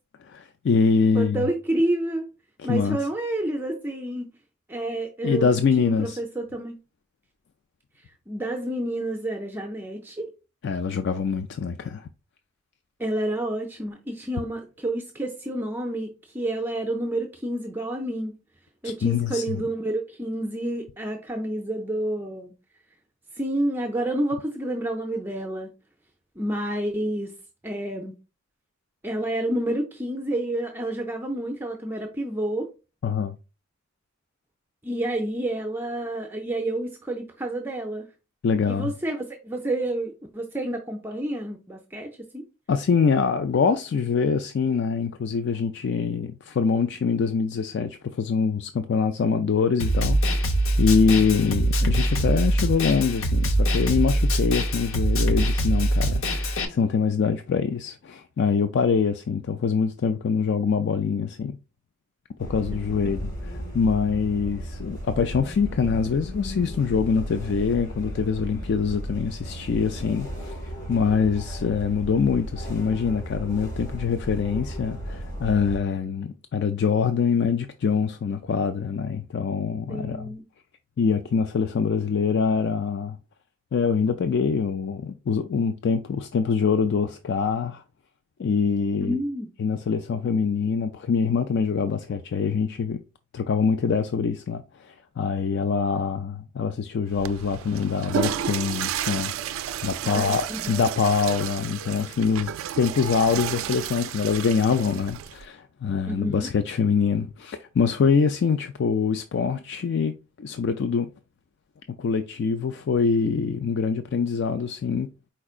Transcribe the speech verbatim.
Foi tão E incrível. que Mas massa. foram eles, assim. É, E das eu tinha um meninas? professor também. Das meninas era Janete, É, ela jogava muito, né, cara? ela era ótima. E tinha uma que eu esqueci o nome, que ela era o número quinze igual a mim. Eu tinha Quinze. escolhido o número quinze a camisa do. Sim, agora eu não vou conseguir lembrar o nome dela, mas é, ela era o número quinze e ela jogava muito, ela também era pivô. Aham. E aí ela, e aí eu escolhi por causa dela. E Legal. você, você, você, você ainda acompanha basquete assim? Assim, ah, gosto de ver, assim, né? Inclusive, a gente formou um time em dois mil e dezessete para fazer uns campeonatos amadores e tal. E a gente até chegou longe, assim. Só que eu me machuquei, assim, no joelho. E eu disse, não, cara, você não tem mais idade para isso. Aí eu parei, assim. Então faz muito tempo que eu não jogo uma bolinha, assim, por causa do joelho. Mas a paixão fica, né? Às vezes eu assisto um jogo na T V, quando teve as Olimpíadas eu também assisti, assim. Mas é, mudou muito, assim. Imagina, cara, o meu tempo de referência é, era Jordan e Magic Johnson na quadra, né? Então, era... Sim. E aqui na seleção brasileira era... é, eu ainda peguei o- os, um tempo, os tempos de ouro do Oscar e, Hum, e na seleção feminina, porque minha irmã também jogava basquete, aí a gente trocava muita ideia sobre isso, né? Aí ela, ela assistiu os jogos lá também da, da Ofensa, da, Pa- da Paula, então assim, nos tempos áureos das seleções, quando elas ganhavam, né? É, no uhum. basquete feminino. Mas foi assim, tipo, o esporte, sobretudo o coletivo, foi um grande aprendizado, assim,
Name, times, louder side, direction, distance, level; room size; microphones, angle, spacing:
voice 1, 0.2-1.5 2.6-3.0 5.2-6.2 10.6-12.1 18.8-19.6 33.0-33.4 38.4-38.9 42.7-50.2 50.8-61.6 62.4-70.6 70.9-80.4 81.0-83.2 83.7-87.8 88.4-89.2 89.6-93.0 93.3-99.5 99.8-102.5 102.8-111.1 112.0-115.1, left 5 dB, 55° left, 0.3 m, -24 dB
voice 2, 1.1-2.3 2.6-4.3 4.7-6.7 8.3-10.3 13.0-18.3 18.8-22.5 23.4-25.7 26.4-27.3 27.6-28.2 29.0-32.7 34.8-38.1 38.7-42.4 79.9-80.4 89.0-89.5 100.0-100.8 106.1-106.5, right 1 dB, 10° right, 0.5 m, -29 dB
Snare drum, 49.8-56.6, right 1 dB, 80° left, 0.9 m, -23 dB
sound 1, 62.4-75.8, equal, 40° left, 2.7 m, -35 dB
Water / Toilet flush, 97.1-105.4, right 10 dB, 75° right, 0.3 m, -32 dB
4.8 x 4.4 x 2.4 m
head